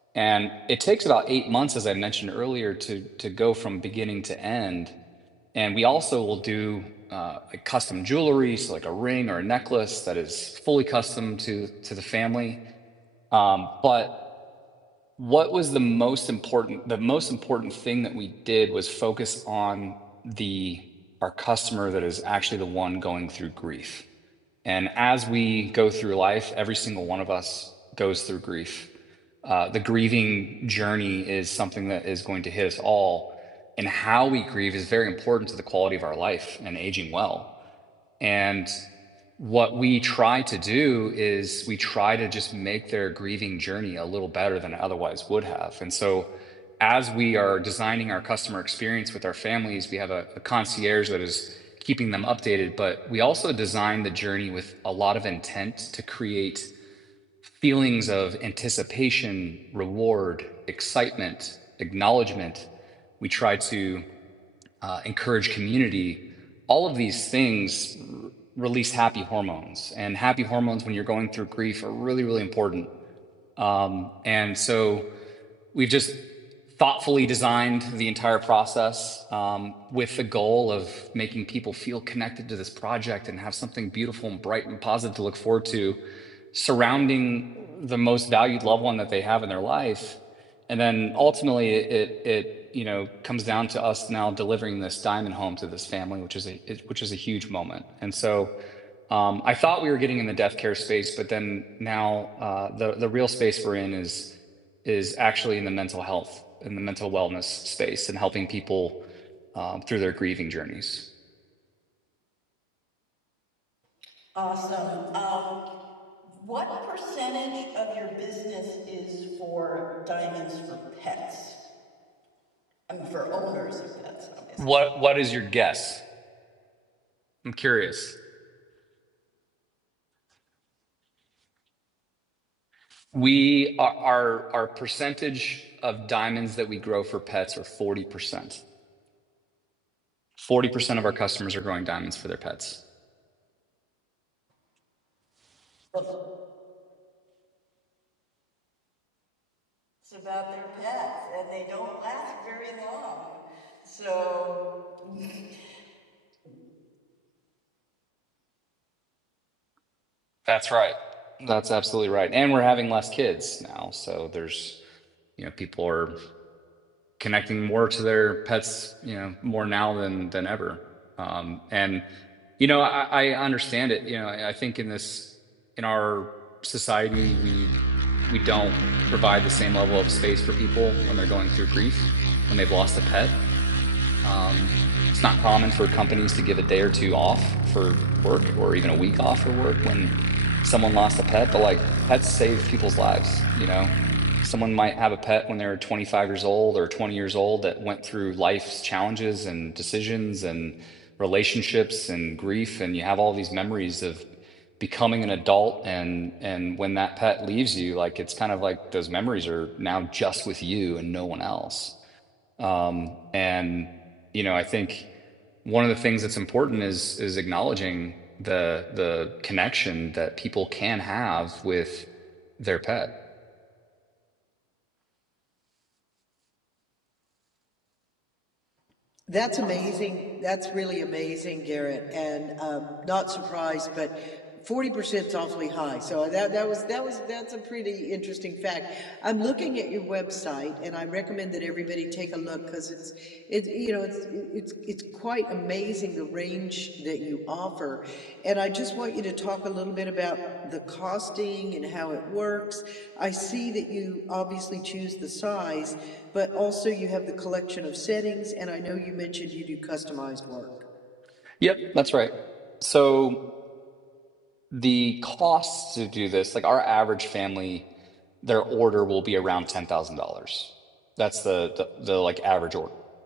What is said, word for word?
And it takes about eight months, as I mentioned earlier, to to go from beginning to end. And we also will do, uh, like, custom jewelry, so, like, a ring or a necklace that is fully custom to to the family. Um, but what was the most important the most important thing that we did was focus on the our customer that is actually the one going through grief. And as we go through life, every single one of us goes through grief. Uh, the grieving journey is something that is going to hit us all, and how we grieve is very important to the quality of our life and aging well. And what we try to do is we try to just make their grieving journey a little better than it otherwise would have. And so as we are designing our customer experience with our families, we have a, a concierge that is keeping them updated, but we also design the journey with a lot of intent to create feelings of anticipation, reward, excitement, acknowledgement. We try to uh, encourage community. All of these things r- release happy hormones, and happy hormones when you're going through grief are really, really important. Um, and so we've just thoughtfully designed the entire process um, with the goal of making people feel connected to this project and have something beautiful and bright and positive to look forward to, surrounding the most valued loved one that they have in their life. And then ultimately it, it, you know, comes down to us now delivering this diamond home to this family, which is a, it- which is a huge moment. And so um, I thought we were getting in the death care space, but then now uh, the, the real space we're in is, is actually in the mental health, in the mental wellness space, and helping people um, through their grieving journeys. Awesome. Um, what percentage of your business is for diamonds for pets? I mean, for owners of pets, obviously. What What is your guess? I'm curious. We our our, our percentage of diamonds that we grow for pets are forty percent. forty percent of our customers are growing diamonds for their pets. Well, it's about their pets, and they don't last very long. So, That's right. That's absolutely right. And we're having less kids now, so there's, you know, people are connecting more to their pets, you know, more now than than ever. Um, and you know, I, I understand it. You know, I I think in this in our society, we we don't provide the same level of space for people when they're going through grief, when they've lost a pet. Um, it's not common for companies to give a day or two off for work, or even a week off for work when someone lost a pet. But like, pets save people's lives, you know. Someone might have a pet when they're twenty-five years old or twenty years old that went through life's challenges and decisions and relationships and grief, and you have all these memories of becoming an adult, and and when that pet leaves you, like, it's kind of like those memories are now just with you and no one else. Um, and you know, I think one of the things that's important is is acknowledging the the connection that people can have with their pet. That's amazing. That's really amazing, Garrett, and um, not surprised, but forty percent is awfully high. So that that was that was that's a pretty interesting fact. I'm looking at your website, and I recommend that everybody take a look, because it's it's you know it's it's it's quite amazing, the range that you offer. And I just want you to talk a little bit about the costing and how it works. I see that you obviously choose the size, but also you have the collection of settings, and I know you mentioned you do customized work. Yep, that's right. So the costs to do this, like, our average family, their order will be around ten thousand dollars. That's the, the the like average order.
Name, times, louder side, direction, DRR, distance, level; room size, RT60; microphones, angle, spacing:
voice 1, 0.1-4.9 5.5-12.6 13.3-14.1 15.2-19.9 20.2-20.8 21.2-24.0 24.6-27.7 28.0-28.9 29.4-33.2 33.8-37.5 38.2-38.9 39.4-46.5 46.8-56.7 57.6-62.7 63.2-64.0 64.8-66.2 66.7-68.3 68.6-72.9 73.6-75.0 75.7-76.2 76.8-90.2 90.7-92.5 92.7-98.7 99.1-104.4 104.8-108.9 109.5-111.1 124.6-126.0 127.4-128.1 133.1-138.6 140.4-142.8 160.5-161.0 161.4-164.8 165.4-166.3 167.2-170.8 171.2-172.2 172.6-175.3 175.8-176.3 176.6-177.7 178.3-178.7 179.1-182.1 182.5-183.3 184.2-184.7 185.1-188.0 188.2-191.8 192.1-193.9 194.4-204.2 204.8-211.9 212.6-213.9 214.3-215.0 215.7-218.1 218.4-222.0 222.6-223.1 261.5-262.3 262.8-263.4 264.7-267.8 268.4-270.7 271.2-272.9, right 5 dB, 15° right, 12 dB, 0.7 m, -26 dB
voice 2, 114.3-115.8 116.2-121.6 122.9-124.6 145.9-146.3 150.1-154.6 155.0-155.8 156.4-156.5 229.6-230.0, right 1 dB, 40° right, -1 dB, 7.5 m, -33 dB
Chunky Processed Reece Bass, 177.1-194.5, right 3 dB, 80° right, 1.2 m, -23 dB
voice 3, 229.3-250.4 250.6-260.7, left 1 dB, 5° left, 2 dB, 2.7 m, -31 dB
24.0 x 15.0 x 9.0 m, 2.2 s
figure-of-eight pair, 90°, 0 cm